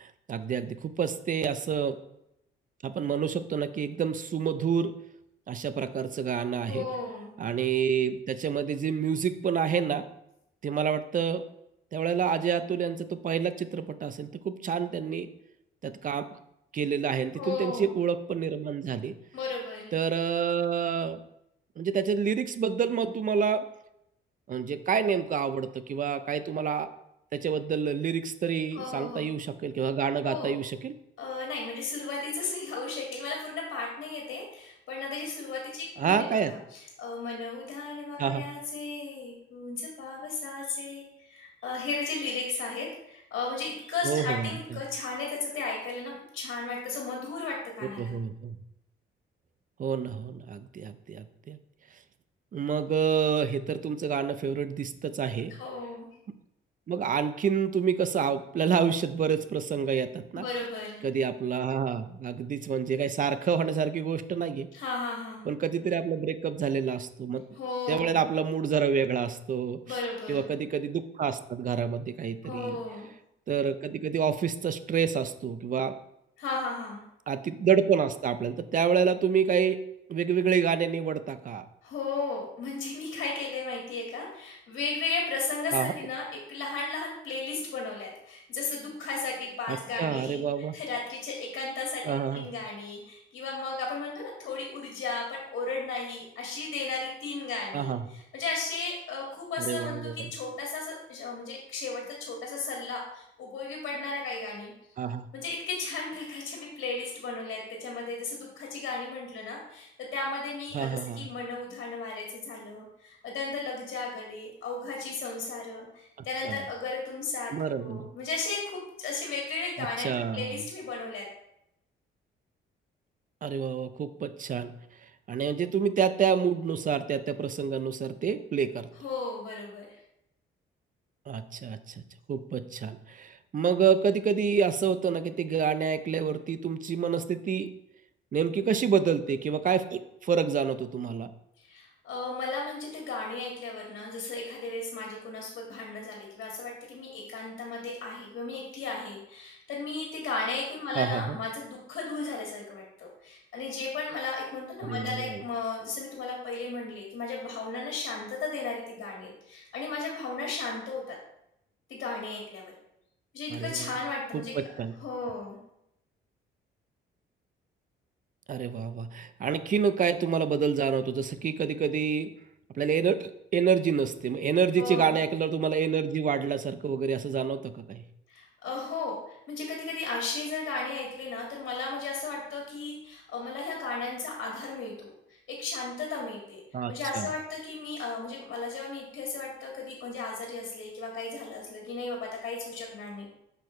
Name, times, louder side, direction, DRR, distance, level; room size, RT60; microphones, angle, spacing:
voice 1, 0.0-2.0 2.8-4.9 5.5-6.8 7.4-10.0 10.6-11.4 11.9-15.3 15.8-16.3 16.7-19.1 19.9-21.2 21.8-23.6 24.5-26.9 27.3-30.9 36.0-36.5 38.2-38.4 44.0-44.5 48.0-48.5 49.8-51.6 52.5-55.5 56.3-56.4 56.9-60.4 61.0-64.7 65.5-67.5 67.9-70.0 70.3-72.8 73.5-75.9 77.3-79.8 80.1-81.6 85.7-85.9 89.7-90.8 92.0-92.5 97.7-98.0 99.6-100.3 105.0-105.2 110.7-111.3 116.4-116.6 117.5-118.1 120.0-120.6 123.4-124.7 125.3-128.9 131.3-132.0 132.3-137.7 138.3-141.3 150.9-151.4 154.8-155.4 163.5-163.9 164.3-164.9 168.5-172.3 172.7-178.0 186.7-187.3, right 7 dB, 40° right, 13 dB, 0.5 m, -28 dB
voice 2, 6.7-7.3 17.4-17.9 19.3-19.9 28.8-29.3 30.2-30.5 31.2-48.2 55.6-56.1 60.3-61.0 64.7-65.5 67.6-68.2 69.9-70.4 72.4-73.1 76.4-77.0 81.8-90.4 90.7-104.7 105.3-121.3 129.0-130.0 141.6-161.2 161.9-162.7 163.3-164.6 165.0-165.6 174.7-175.2 178.3-186.6 186.9-193.3, left 4 dB, 70° left, -1 dB, 1.9 m, -35 dB
6.7 x 6.1 x 3.1 m, 0.79 s
cardioid pair, 90°, 20 cm